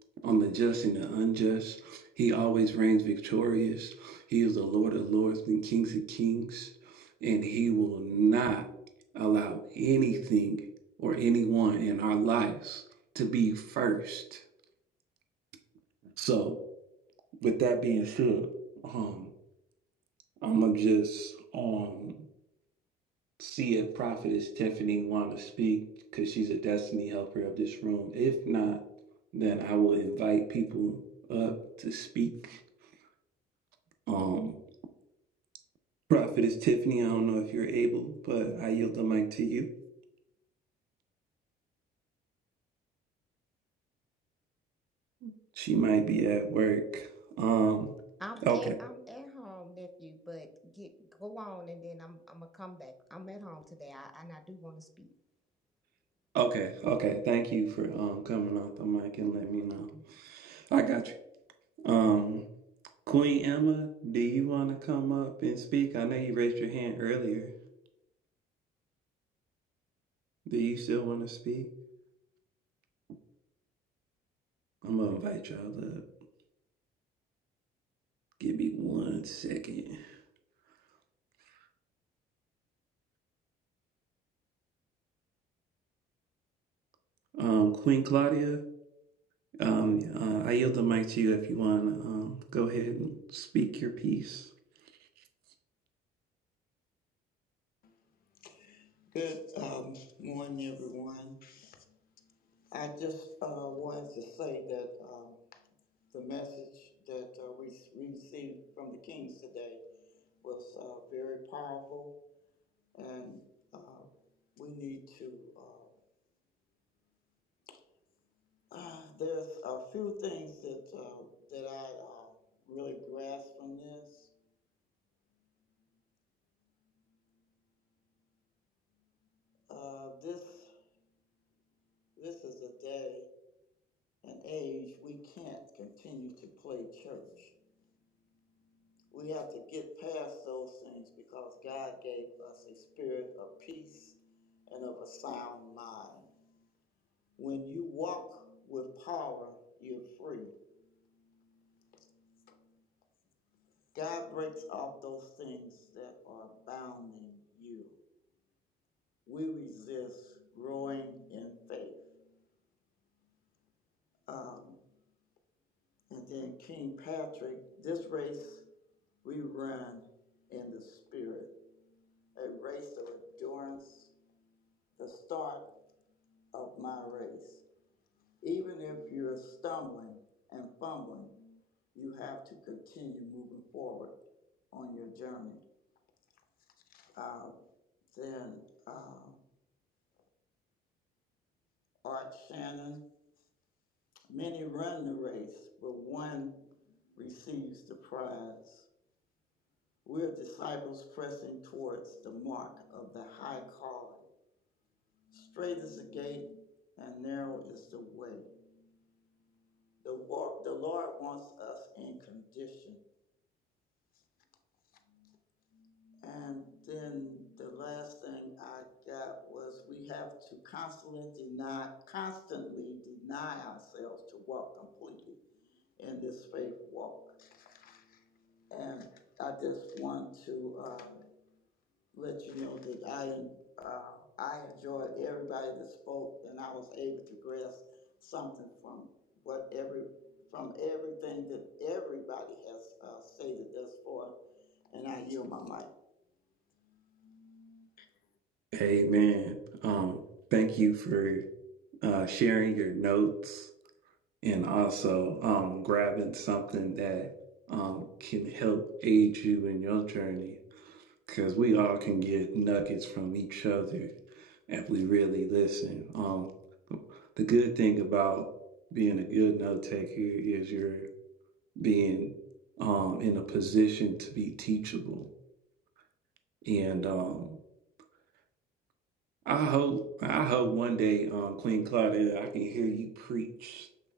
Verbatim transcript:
on the just and the unjust. He always reigns victorious. He is the Lord of lords and kings of kings. And he will not allow anything or anyone in our lives to be first. So, with that being said, um, I'm going to just um, see if Prophetess Tiffany want to speak, because she's a destiny helper of this room. If not, then I will invite people up to speak. Um, Prophetess Tiffany, I don't know if you're able, but I yield the mic to you. She might be at work. Um, I'm okay. At, I'm at home, nephew, but get go on, and then I'm I'm gonna come back. I'm at home today, I, and I do want to speak. Okay, okay. Thank you for um coming off the mic and letting me know. I got you. Um, Queen Emma, do you want to come up and speak? I know you raised your hand earlier. Do you still want to speak? I'm gonna invite y'all up. Give me one second. Um, Queen Claudia, um, uh, I yield the mic to you if you want to um, go ahead and speak your piece. Good um, morning, everyone. I just uh, wanted to say that um, the message that uh, we received from the Kings today was uh, very powerful, and uh, we need to, uh, uh, there's a few things that, uh, that I uh, really grasp from this. Uh, this, this is a day, an age, we can't continue to play church. We have to get past those things because God gave us a spirit of peace and of a sound mind. When you walk with power, you're free. God breaks off those things that are bounding you. We resist growing in faith. Um, and then King Patrick, this race we run in the spirit, a race of endurance, the start of my race. Even if you're stumbling and fumbling, you have to continue moving forward on your journey. Uh, then uh, Art Shannon, many run the race, but one receives the prize. We're disciples pressing towards the mark of the high calling. Straight is the gate and narrow is the way. The, the Lord wants us in condition. And then the last thing I got was we have to constantly deny, constantly deny ourselves to walk completely in this faith walk. And I just want to uh, let you know that I uh, I enjoyed everybody that spoke, and I was able to grasp something from what every from everything that everybody has uh, stated thus far. And I yield my mic. Amen. Um, thank you for uh, sharing your notes and also um, grabbing something that um, can help aid you in your journey, because we all can get nuggets from each other if we really listen. Um, the good thing about being a good note taker is you're being um, in a position to be teachable. And um, I hope I hope one day, um, Queen Claudia, I can hear you preach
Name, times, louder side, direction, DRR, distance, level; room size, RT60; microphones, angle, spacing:
voice 1, 0.2-8.7 9.1-10.7 11.0-12.8 13.1-14.4 16.2-16.6 17.4-18.5 18.8-19.3 20.4-22.1 23.4-25.8 26.1-28.8 29.3-31.0 31.3-32.6 34.1-34.5 36.1-39.7 45.2-47.1 47.4-47.9 48.5-48.8 56.3-61.1 61.8-62.4 63.1-67.5 70.5-71.7 74.8-76.0 78.4-80.2 87.3-88.6 89.6-94.5 248.7-250.2 250.5-251.4 252.0-253.7 254.4-257.3 257.7-266.5 266.9-268.5 268.9-271.1 271.8-272.3 272.8-275.3 276.7-277.6 279.5-283.9, right 5 dB, 65° right, 8 dB, 0.4 m, -29 dB
voice 2, 48.2-55.1 59.9-60.0, left 1 dB, ahead, 6 dB, 0.5 m, -46 dB
voice 3, 98.4-101.8 102.2-105.6 106.1-109.8 110.4-112.1 112.9-113.4 113.7-114.1 114.6-115.9 117.7-117.8 118.7-122.3 122.7-124.3 129.7-130.8 132.2-133.3 134.2-137.5 138.8-146.7 147.4-150.5 150.8-152.8 153.9-157.9 159.3-162.4 164.3-164.8 166.1-168.7 169.2-170.1 170.4-174.4 175.0-175.6 176.3-177.6 178.4-180.2 180.5-181.6 182.0-184.1 184.7-185.6 186.9-187.6 188.1-189.4 192.0-193.0 194.3-198.8 200.1-204.2 205.3-206.7 207.0-209.0 210.0-213.0 215.1-215.4 215.7-225.4 225.7-231.6 232.1-237.8 238.2-239.1 239.4-240.1 240.5-244.3 244.8-245.9 246.9-248.1, left 4 dB, 60° left, 7 dB, 0.7 m, -42 dB
7.4 x 3.2 x 2.2 m, 0.86 s
cardioid pair, 110°, 17 cm